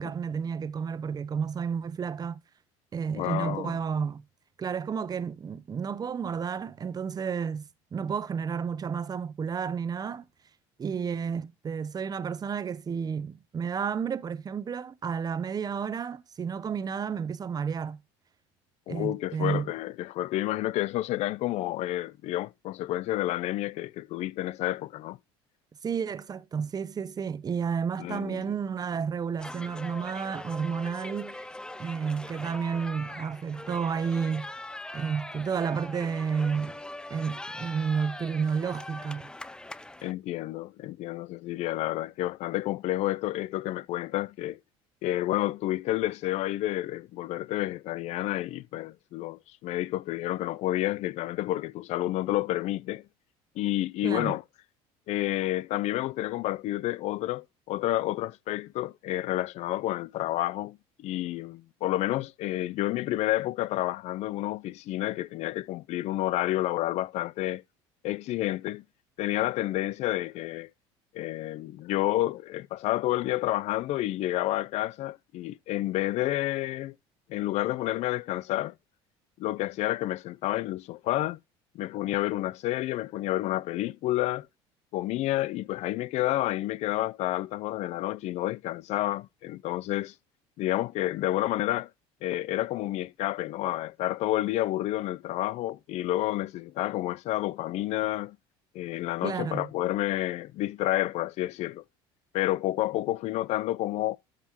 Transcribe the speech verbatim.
carne tenía que comer porque como soy muy flaca eh, y no Wow. puedo, claro, es como que n- no puedo engordar, entonces no puedo generar mucha masa muscular ni nada. Y este, soy una persona que si me da hambre, por ejemplo, a la media hora, si no comí nada, me empiezo a marear. Uh, qué Este, fuerte, qué fuerte. Yo imagino que eso serán como, eh, digamos, consecuencias de la anemia que, que tuviste en esa época, ¿no? Sí, exacto, sí, sí, sí. Y además también Mm. una desregulación hornoma- hormonal eh, que también afectó ahí este, toda la parte en- endocrinológica. Entiendo, entiendo, Cecilia. La verdad es que bastante complejo esto, esto que me cuentas, que, que, bueno, tuviste el deseo ahí de, de volverte vegetariana y pues los médicos te dijeron que no podías, literalmente porque tu salud no te lo permite. Y, y Claro, bueno, eh, también me gustaría compartirte otro, otra, otro aspecto eh, relacionado con el trabajo. Y mm, por lo menos eh, yo en mi primera época trabajando en una oficina que tenía que cumplir un horario laboral bastante exigente, tenía la tendencia de que eh, yo eh, pasaba todo el día trabajando y llegaba a casa y en vez de, en lugar de ponerme a descansar, lo que hacía era que me sentaba en el sofá, me ponía a ver una serie, me ponía a ver una película, comía y pues ahí me quedaba, ahí me quedaba hasta altas horas de la noche y no descansaba. Entonces, digamos que de alguna manera eh, era como mi escape, ¿no? A estar todo el día aburrido en el trabajo y luego necesitaba como esa dopamina eh, en la noche para claro. poderme distraer, por así decirlo. Pero poco a poco fui notando cómo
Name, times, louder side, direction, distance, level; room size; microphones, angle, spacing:
voice 1, 0.0-2.4 2.9-4.2 4.6-10.2 10.8-18.0 18.9-19.7 25.8-31.4 31.8-34.5 34.9-36.8 37.1-39.3 54.0-54.4 99.2-99.7, right 6 dB, 30° right, 0.8 m, -31 dB
voice 2, 3.1-3.8 18.9-25.2 28.0-28.4 40.0-44.6 45.0-53.0 53.6-54.4 55.1-67.6 68.0-68.8 69.2-70.7 71.1-76.9 77.3-78.7 79.4-81.4 81.7-84.5 84.9-90.1 90.6-91.9 92.2-98.4 98.7-101.8 102.3-104.2, left 15 dB, 60° left, 0.6 m, -30 dB
sound 1, 29.4-40.1, left 1 dB, 5° left, 0.6 m, -42 dB
12.5 x 7.5 x 3.0 m
supercardioid pair, 90°, 13 cm